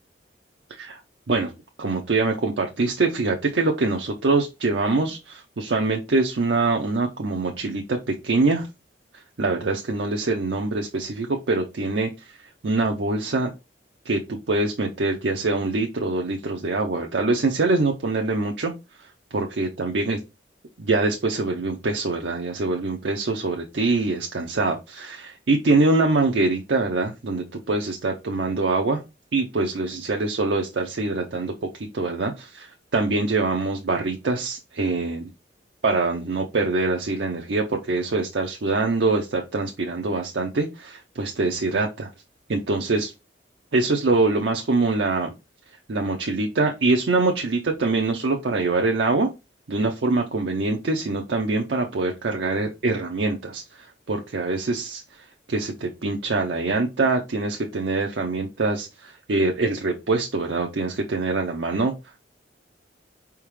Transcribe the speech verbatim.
Bueno, como tú ya me compartiste, fíjate que lo que nosotros llevamos usualmente es una, una como mochilita pequeña. La verdad es que no le sé el nombre específico, pero tiene una bolsa que tú puedes meter ya sea un litro o dos litros de agua, ¿verdad? Lo esencial es no ponerle mucho, porque también es- ya después se vuelve un peso, ¿verdad? Ya se vuelve un peso sobre ti y es cansado. Y tiene una manguerita, ¿verdad? Donde tú puedes estar tomando agua y pues lo esencial es solo estarse hidratando poquito, ¿verdad? También llevamos barritas eh, para no perder así la energía, porque eso de estar sudando, estar transpirando bastante, pues te deshidrata. Entonces, eso es lo, lo más común, la, la mochilita. Y es una mochilita también no solo para llevar el agua de una forma conveniente, sino también para poder cargar her- herramientas, porque a veces que se te pincha la llanta, tienes que tener herramientas, eh, el repuesto, ¿verdad? O tienes que tener a la mano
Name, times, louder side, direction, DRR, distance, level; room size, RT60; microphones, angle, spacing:
voice 1, 1.8-8.7 9.4-12.3 12.6-13.5 14.1-18.7 19.3-20.2 20.8-29.0 29.3-35.3 35.8-42.1 42.5-43.1 43.7-45.3 45.9-49.3 49.7-55.0 55.5-61.9, right 3 dB, 70° right, 2 dB, 0.6 m, -24 dB
4.7 x 3.5 x 3.1 m, 0.26 s
head